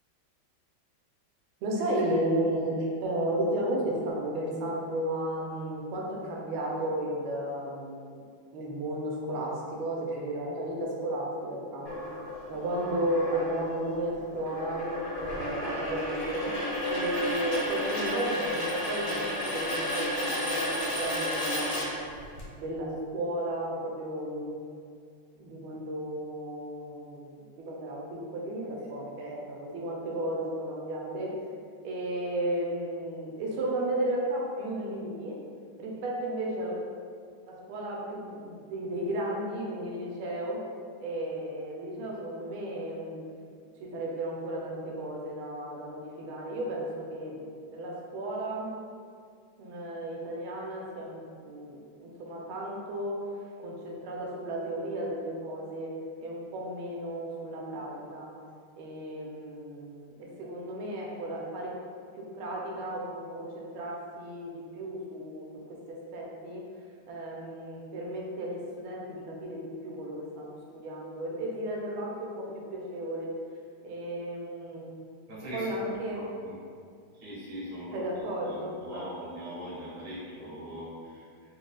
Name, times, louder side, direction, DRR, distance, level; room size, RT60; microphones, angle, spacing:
voice 1, 1.6-8.2 8.5-12.0 12.5-14.9 15.2-16.5 16.9-22.0 22.6-24.6 25.4-31.4 31.8-35.4 35.8-36.8 37.5-40.6 41.0-43.2 43.8-48.7 49.6-53.2 53.6-55.9 56.2-58.3 58.8-61.8 62.2-66.7 67.1-73.3 73.8-74.9 75.5-76.3 77.9-79.1, right 1 dB, 90° right, -2 dB, 1.5 m, -34 dB
sound 1, 11.9-22.4, left 1 dB, 80° left, 1.9 m, -32 dB
voice 2, 75.3-76.5 77.1-78.1 78.4-81.2, equal, 15° right, -10 dB, 0.6 m, -41 dB
4.1 x 3.0 x 2.2 m, 2.2 s
omnidirectional pair, 2.3 m